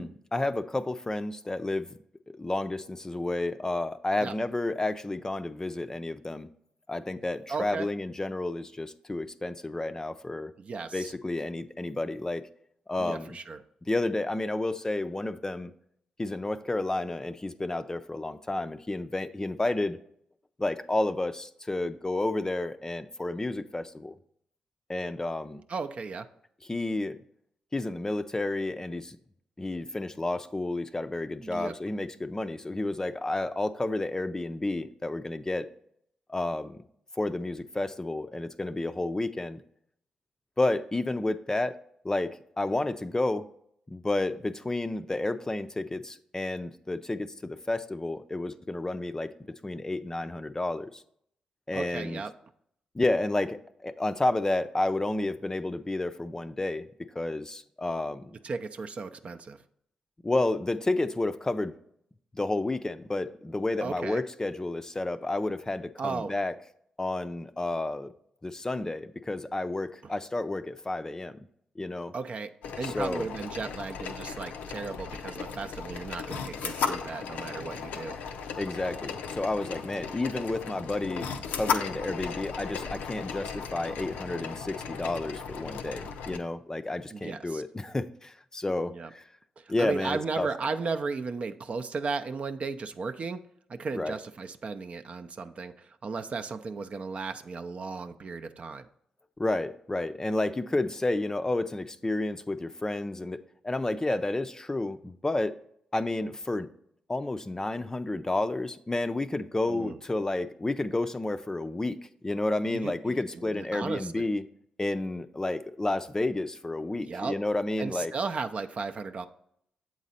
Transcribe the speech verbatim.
I have a couple friends that live long distances away. Uh, I have Yeah. never actually gone to visit any of them. I think that Okay. traveling in general is just too expensive right now for Yes. basically any anybody. Like Yeah, for um, sure. the other day, I mean, I will say one of them, he's in North Carolina and he's been out there for a long time, and he inva- he invited like all of us to go over there and for a music festival. And um, Oh, okay, yeah. he he's in the military and he's he finished law school. He's got a very good job, so Yep. he makes good money. So he was like, I, "I'll cover the Airbnb that we're gonna get um, for the music festival, and it's gonna be a whole weekend." But even with that, like I wanted to go, but between the airplane tickets and the tickets to the festival, it was gonna run me like between eight and nine hundred dollars. Okay, And yep. yeah, and, like, eh, on top of that, I would only have been able to be there for one day because, um The tickets were so expensive. well, the tickets would have covered the whole weekend, but the way that my Okay. work schedule is set up, I would have had to come Oh, back on, uh, the Sunday because I work I start work at five a m, you know? okay, and you probably would've So been jet lagged and just, like, terrible because of the festival, you're not gonna get good through that no matter what you do. exactly. So I was like, "Man, even with my buddy covering the Airbnb, I just I can't justify eight hundred sixty dollars for one day," you know? Like, I just can't do Yes. it. So, Yep. I yeah, mean, man, I've it's tough. never I've never even made close to that in one day just working. I couldn't Right. justify spending it on something unless that something was gonna last me a long period of time. Right, right. And like you could say, you know, oh, it's an experience with your friends and th- and I'm like, yeah, that is true, but I mean, for almost nine hundred dollars man, we could go Mhm. to like we could go somewhere for a week. You know what I mean? You Like we could split an honestly. Airbnb in like Las Vegas for a week. You Yep, know what I mean? and Like still have, like, five hundred dollars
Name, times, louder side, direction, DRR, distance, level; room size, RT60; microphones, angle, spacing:
voice 1, 0.0-2.0 2.4-6.5 6.9-10.5 10.9-12.5 12.9-13.4 13.9-15.7 16.2-20.0 20.6-24.1 24.9-25.6 26.7-27.2 27.7-29.2 29.6-35.7 36.3-36.8 37.2-39.6 40.6-41.8 42.0-43.5 43.9-49.3 49.6-51.0 51.7-52.2 52.9-56.9 57.1-58.3 60.2-61.7 62.3-66.5 67.0-68.1 68.4-71.5 71.8-72.1 72.8-73.3 78.6-89.2 89.7-90.5 93.9-94.2 99.4-105.5 105.9-106.7 107.1-114.4 114.8-118.1, left 2 dB, 20° left, 10 dB, 0.4 m, -31 dB
voice 2, 7.5-7.9 10.6-11.1 13.0-13.6 25.7-26.3 31.4-31.7 51.7-52.3 58.4-59.6 63.8-64.2 66.0-66.3 70.0-70.1 72.1-72.5 72.8-78.1 87.1-87.6 88.9-89.1 89.6-93.4 93.7-98.9 109.7-110.0 112.7-114.3 116.9-117.4 117.8-119.3, right 4 dB, 50° right, 7 dB, 0.5 m, -35 dB
sound 1, 72.6-86.4, left 6 dB, 80° left, 0.5 m, -36 dB
7.5 x 4.0 x 4.1 m, 0.69 s
hypercardioid pair, 45°, 3 cm